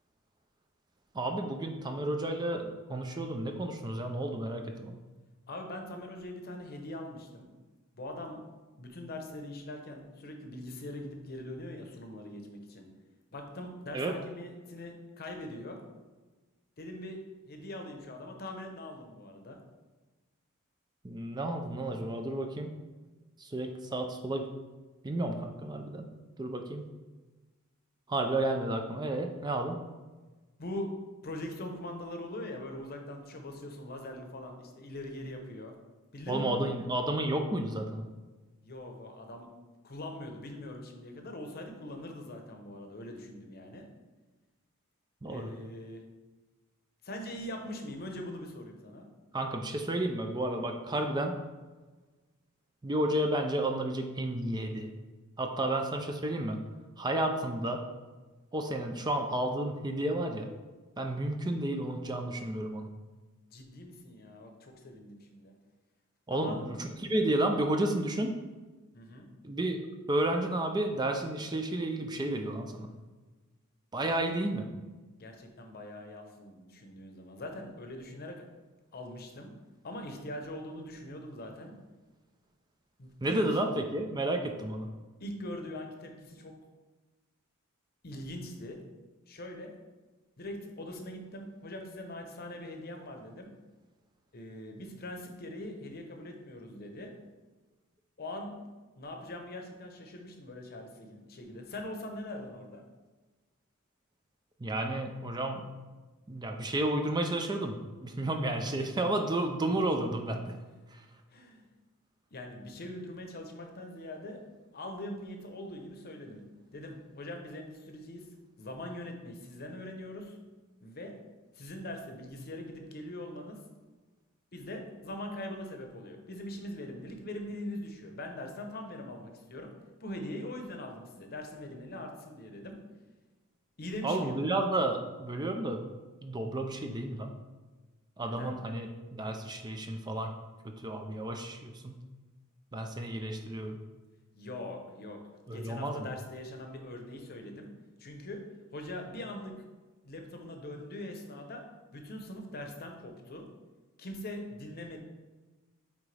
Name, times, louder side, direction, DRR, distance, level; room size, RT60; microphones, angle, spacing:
voice 1, 1.1-5.0 13.9-14.2 21.0-22.7 23.4-24.5 25.0-26.1 26.4-26.8 28.1-29.8 36.3-38.1 45.2-45.5 49.3-51.4 52.8-54.9 55.4-56.6 57.0-57.9 58.5-60.5 61.0-62.9 66.3-68.4 69.4-69.8 70.1-72.9 73.9-74.7 83.2-84.9 104.6-105.7 106.3-110.6 110.9-111.1 134.0-135.9 136.2-137.3 138.2-140.3 140.6-142.0 142.7-143.8 145.5-146.1, right 1 dB, 20° right, 4 dB, 0.4 m, -32 dB
voice 2, 5.5-7.5 7.9-8.4 8.8-12.9 13.3-15.8 16.8-19.6 30.6-30.9 31.2-35.7 36.1-36.7 38.6-39.5 39.8-43.9 45.3-46.0 47.0-49.1 63.5-65.5 66.3-66.6 68.9-69.3 75.2-78.5 78.9-79.5 79.8-81.8 83.0-83.4 85.2-86.5 88.0-88.8 89.3-89.8 90.4-93.5 94.3-97.1 98.2-98.6 98.9-102.8 111.3-111.6 112.3-114.4 114.7-116.4 116.7-118.3 118.6-120.4 120.8-121.2 121.5-123.6 124.5-129.7 130.0-132.8 133.8-134.4 138.2-138.5 144.3-145.2 145.5-147.7 148.0-148.4 148.7-149.7 150.0-151.6 151.9-153.5 154.0-155.0, left 1 dB, 45° left, 4 dB, 0.8 m, -42 dB
8.8 x 3.6 x 3.3 m, 1.2 s
head